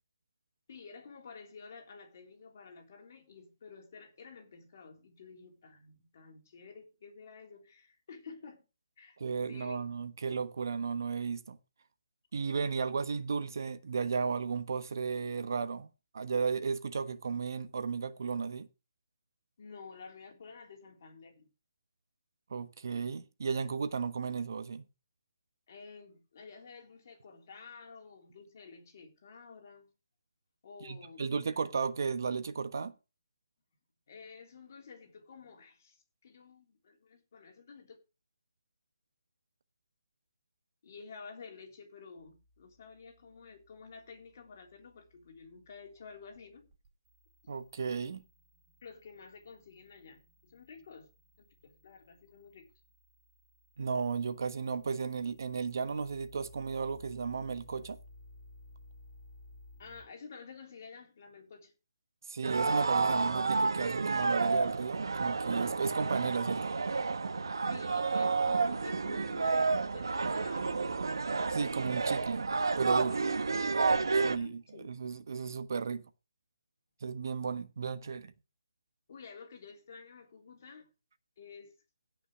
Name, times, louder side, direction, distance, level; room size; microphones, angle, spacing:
voice 1, 0.7-8.6 9.0-9.2 9.5-9.8 19.6-21.5 25.7-29.9 30.6-31.3 34.1-38.0 40.8-46.7 48.8-51.1 51.4-52.7 59.8-61.7 67.7-69.6 69.9-71.0 73.1-73.4 73.8-74.9 79.1-80.9 81.4-81.7, left 5 dB, 40° left, 3.4 m, -51 dB
voice 2, 9.2-11.6 12.3-15.9 16.1-18.7 22.5-24.8 30.8-32.9 47.5-48.2 53.8-58.0 62.3-66.7 71.5-72.5 72.8-73.2 74.2-76.0 77.0-78.3, right 5 dB, 55° right, 1.2 m, -34 dB
sound 1, 42.2-60.0, left 1 dB, 15° right, 6.4 m, -59 dB
sound 2, 62.4-74.4, right 4 dB, 70° right, 1.4 m, -30 dB
16.5 x 6.0 x 4.9 m
hypercardioid pair, 165°, 2 cm